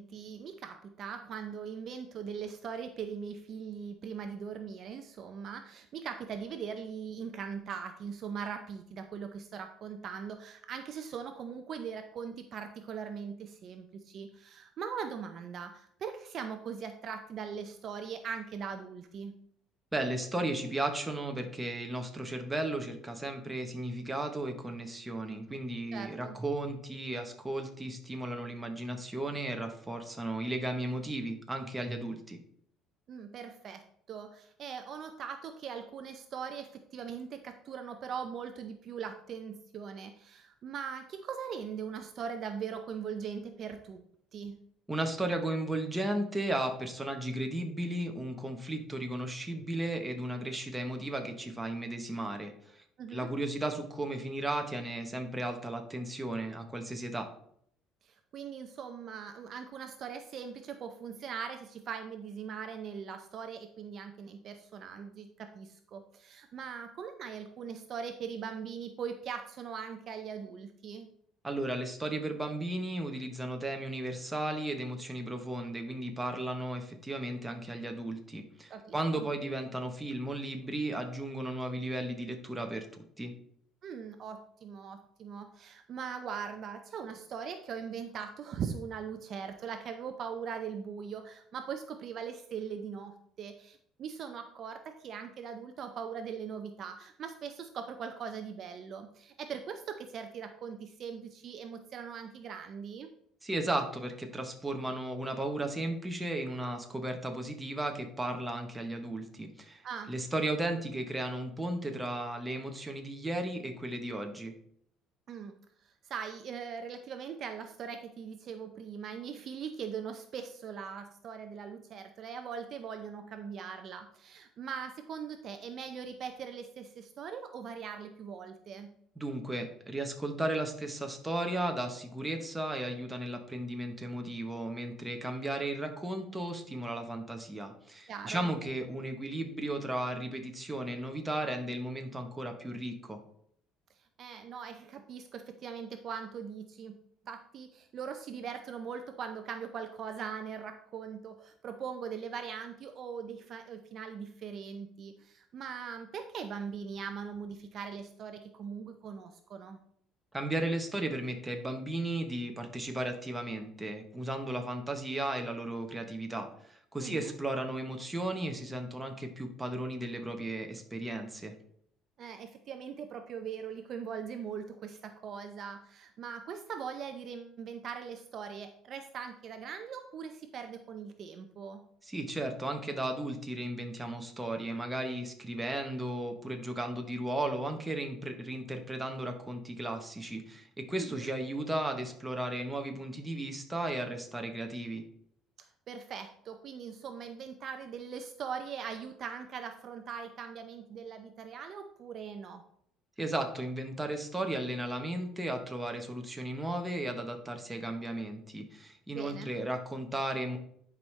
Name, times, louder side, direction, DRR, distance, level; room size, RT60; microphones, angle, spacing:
voice 1, 0.0-19.3 25.9-26.4 33.1-44.0 44.3-44.6 53.0-53.3 58.0-71.1 78.7-79.3 83.8-103.1 109.8-110.1 115.3-115.6 115.8-128.9 138.1-138.5 144.2-147.0 147.3-159.8 167.0-167.3 172.2-181.8 191.0-191.3 195.6-202.6 209.1-209.5, right 7 dB, 40° right, 6 dB, 0.5 m, -41 dB
voice 2, 19.9-32.4 44.9-52.8 53.1-57.3 71.4-82.9 83.2-83.3 103.4-114.5 129.2-143.2 160.3-171.5 182.0-195.0 203.2-210.6, right 1 dB, 10° right, 4 dB, 0.8 m, -35 dB
10.5 x 4.9 x 3.1 m, 0.69 s
cardioid pair, 160°, 0 cm